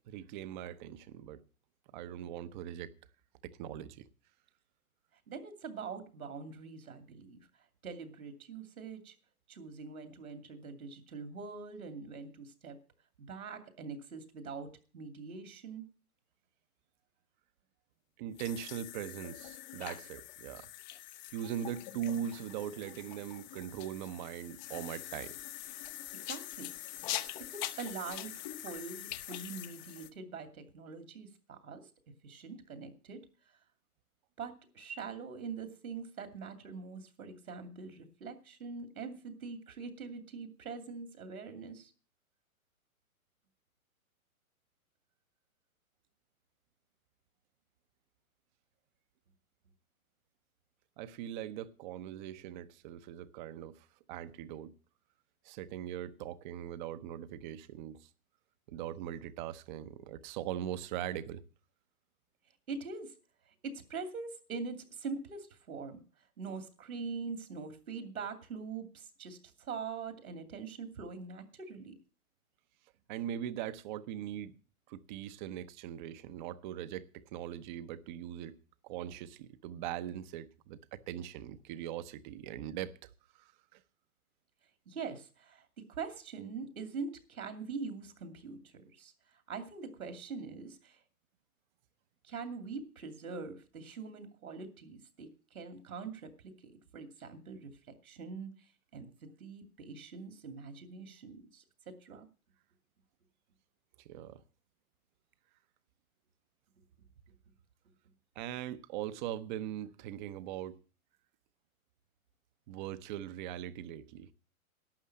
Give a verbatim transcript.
reclaim my attention, but I don't want to reject technology. Then it's about boundaries, I believe. Deliberate usage, choosing when to enter the digital world and when to step back and exist without mediation. Intentional presence, that's it, yeah. Using the tools without letting them control my mind or my time. Exactly. Because a life full, fully mediated by technology is fast, efficient, connected, but shallow in the things that matter most. For example, reflection, empathy, creativity, presence, awareness. I feel like the conversation itself is a kind of antidote. Sitting here talking without notifications, without multitasking, it's almost radical. It is. Its presence in its simplest form. No screens, no feedback loops, just thought and attention flowing naturally. And maybe that's what we need to teach the next generation, not to reject technology, but to use it consciously, to balance it with attention, curiosity, and depth. Yes, the question isn't can we use computers? I think the question is can we preserve the human qualities they can, can't replicate? For example, reflection, empathy, patience, imaginations, et cetera. Yeah. And also, I've been thinking about virtual reality lately.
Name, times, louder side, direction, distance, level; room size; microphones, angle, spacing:
voice 1, 0.1-1.4 1.9-2.9 3.4-4.1 18.2-20.7 21.3-25.4 51.0-54.7 55.4-58.1 58.7-61.4 73.1-74.6 74.9-78.6 78.8-83.1 83.4-83.8 104.0-104.4 108.4-110.8 112.7-114.3, right 10 dB, 35° right, 0.8 m, -41 dB
voice 2, 5.3-7.5 7.8-9.1 9.5-12.8 13.2-15.9 26.2-31.8 32.2-33.2 34.4-41.9 62.7-63.1 63.6-66.0 66.4-72.0 84.9-89.1 89.5-91.0 92.2-97.7 98.0-98.5 98.9-102.3, right 5 dB, 70° right, 2.7 m, -43 dB
sound 1, 18.4-30.1, left 14 dB, 30° left, 0.8 m, -44 dB
12.0 x 7.6 x 7.5 m
figure-of-eight pair, 120°, 43 cm